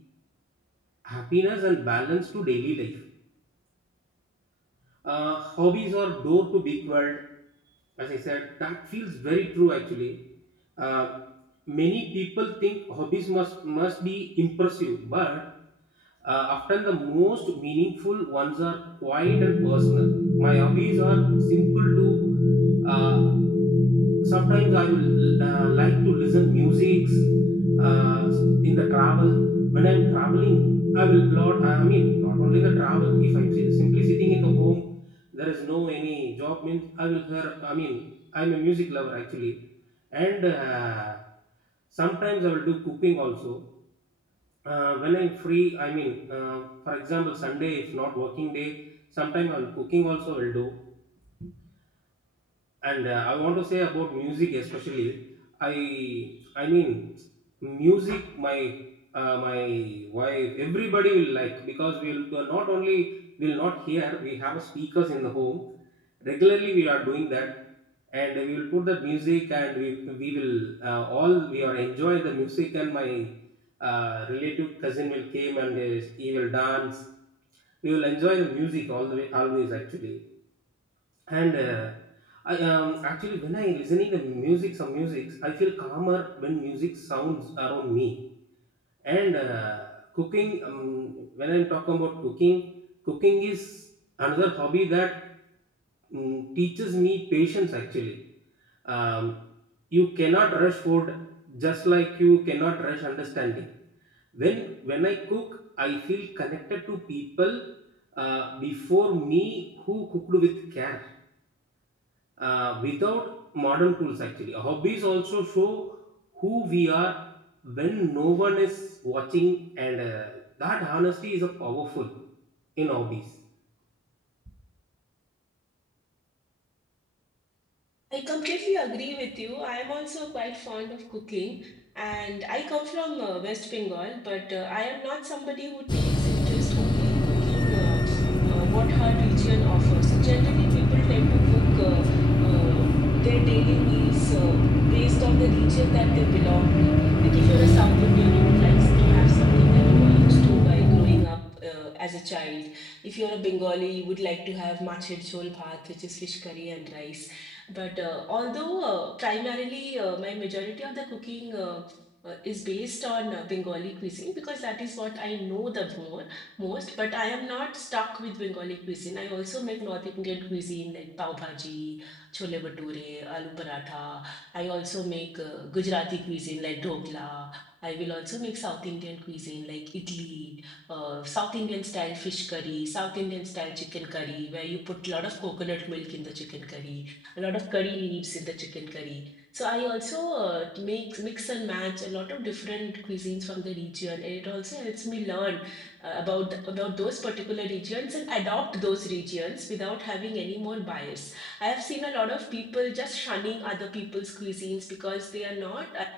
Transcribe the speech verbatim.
happiness and balance to daily life. Uh, hobbies are door to big world, as I said. That feels very true actually. uh, Many people think hobbies must must be impressive, but uh, often the most meaningful ones are quiet and personal. My hobbies are simple to uh, sometimes I will uh, like to listen music uh, in the travel. When I'm traveling, I will not, I mean, not only the travel. If I'm si- simply sitting in the home, there is no any job means I will hear, I mean, I'm a music lover actually. And uh, sometimes I will do cooking also. Uh, when I'm free, I mean, uh, for example, Sunday, if not working day, sometimes I'll cooking also will do. And uh, I want to say about music especially. I i mean, music, my uh, my wife, everybody will like, because we'll uh, not only will not hear, we have speakers in the home. Regularly we are doing that, and we will put the music, and we, we will uh, all we are enjoying the music, and my uh, relative cousin will came, and uh, he will dance. We will enjoy the music all the way always actually. And uh, I um, actually, when I listening to music, some music, I feel calmer when music sounds around me. And uh, cooking, um, when I'm talking about cooking, cooking is another hobby that mm, teaches me patience actually. um, you cannot rush food, just like you cannot rush understanding. When when I cook, I feel connected to people uh, before me, who cooked with care, uh, without modern tools actually. Hobbies also show who we are when no one is watching, and uh, that honesty is a powerful in hobbies. I completely agree with you. I am also quite fond of cooking, and I come from uh, West Bengal, but uh, I am not somebody who takes interest only in cooking uh, uh, what her region offers. So generally, people tend to cook uh, uh, their daily meals uh, based on the region that they belong to. Like if you're a South Indian, you would like to have something that you are used to by growing up uh, as a child. If you're a Bengali, you would like to have machir jhol bhat, which is fish curry and rice. But uh, although uh, primarily uh, my majority of the cooking uh, uh, is based on uh, Bengali cuisine, because that is what I know the more most. But I am not stuck with Bengali cuisine. I also make North Indian cuisine like pav bhaji, chole bhature, aloo paratha. I also make uh, Gujarati cuisine like dhokla. I will also make South Indian cuisine like idli, uh, South Indian style fish curry, South Indian style chicken curry, where you put a lot of coconut milk in the chicken curry, a lot of curry leaves in the chicken curry. So I also uh, make mix and match a lot of different cuisines from the region, and it also helps me learn uh, about about those particular regions and adopt those regions without having any more bias. I have seen a lot of people just shunning other people's cuisines because they are not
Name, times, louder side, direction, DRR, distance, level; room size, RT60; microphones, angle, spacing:
voice 1, 1.0-3.0 5.0-7.2 8.0-10.2 10.8-11.1 11.7-15.4 16.2-20.1 20.4-22.2 22.8-23.2 24.2-27.2 27.8-28.4 28.6-29.4 29.7-34.9 35.3-38.0 38.3-39.6 40.1-41.2 41.9-43.6 44.6-48.7 49.2-50.7 51.4-51.5 52.8-55.2 55.6-57.0 57.6-58.7 59.1-63.1 63.4-65.6 66.2-67.5 68.1-73.3 73.8-77.0 77.8-80.2 81.3-81.9 82.4-88.1 89.0-92.6 93.1-93.8 94.2-95.2 96.1-98.2 98.8-99.3 99.9-101.2 101.5-103.7 104.3-105.5 105.8-107.6 108.1-111.0 112.4-115.9 116.4-117.2 117.6-122.1 122.8-123.2, right 2 dB, 45° right, 2 dB, 1.5 m, -26 dB
sound 1, 19.2-34.7, left 2 dB, 25° right, 1.9 m, -21 dB
voice 2, 128.1-161.8 162.2-189.2 189.5-206.0, left 1 dB, 5° right, -9 dB, 3.7 m, -33 dB
sound 2, 135.9-151.3, left 1 dB, 25° left, 0.9 m, -19 dB
27.5 x 12.0 x 3.6 m, 0.78 s
head